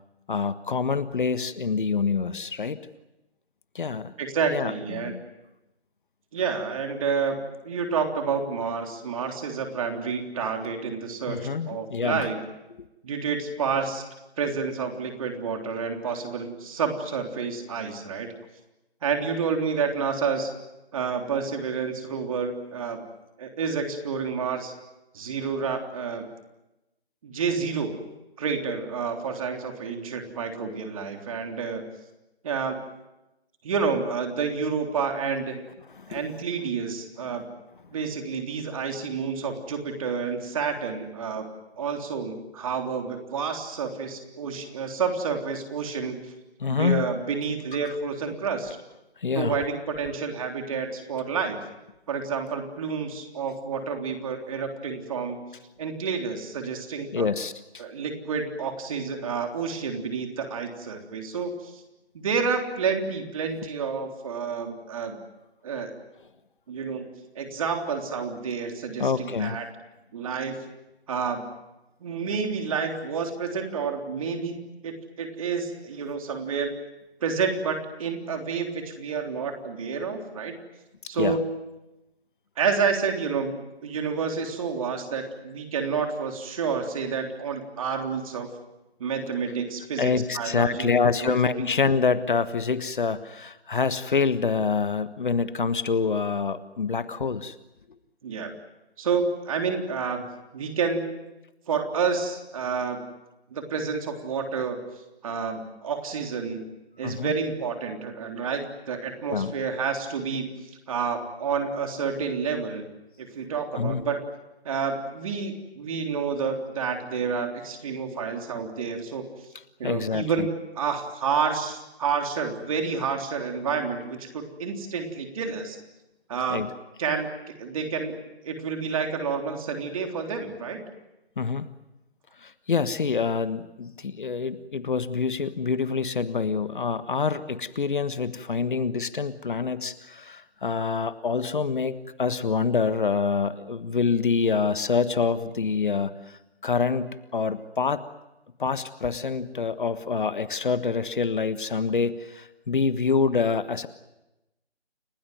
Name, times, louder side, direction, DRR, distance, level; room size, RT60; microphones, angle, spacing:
voice 1, 0.3-2.8 3.7-4.1 4.5-5.2 11.3-12.3 12.8-12.9 36.0-36.3 46.6-47.0 49.2-49.6 57.1-57.8 69.0-69.6 81.2-81.4 90.0-97.6 107.0-107.3 109.3-109.5 113.7-114.1 119.8-120.5 126.5-126.7 131.4-131.7 132.4-148.0 148.6-153.9, left 5 dB, 50° left, 12 dB, 1.5 m, -26 dB
voice 2, 4.2-5.1 6.3-7.4 7.6-12.4 13.0-14.0 14.4-18.3 19.0-20.5 20.9-23.0 23.4-24.7 25.1-26.3 27.2-28.0 28.4-31.8 32.4-32.8 33.6-35.6 36.1-37.4 37.9-41.5 41.8-46.3 46.7-48.8 49.3-51.6 52.1-55.4 55.8-57.3 57.8-61.8 62.1-65.2 65.6-65.9 66.7-67.1 67.3-69.6 70.1-70.6 71.1-71.4 72.0-76.7 77.2-80.6 81.1-81.6 82.6-88.5 89.0-91.4 98.2-98.5 99.0-100.3 100.5-101.2 101.7-103.0 103.5-104.8 105.2-106.6 107.0-110.5 110.9-112.9 113.2-114.2 114.6-119.3 119.8-125.8 126.3-126.6 127.0-127.3 127.6-128.1 128.4-130.8, right 5 dB, 35° right, 4 dB, 3.5 m, -29 dB
30.0 x 18.5 x 9.4 m, 0.97 s
figure-of-eight pair, 155°, 32 cm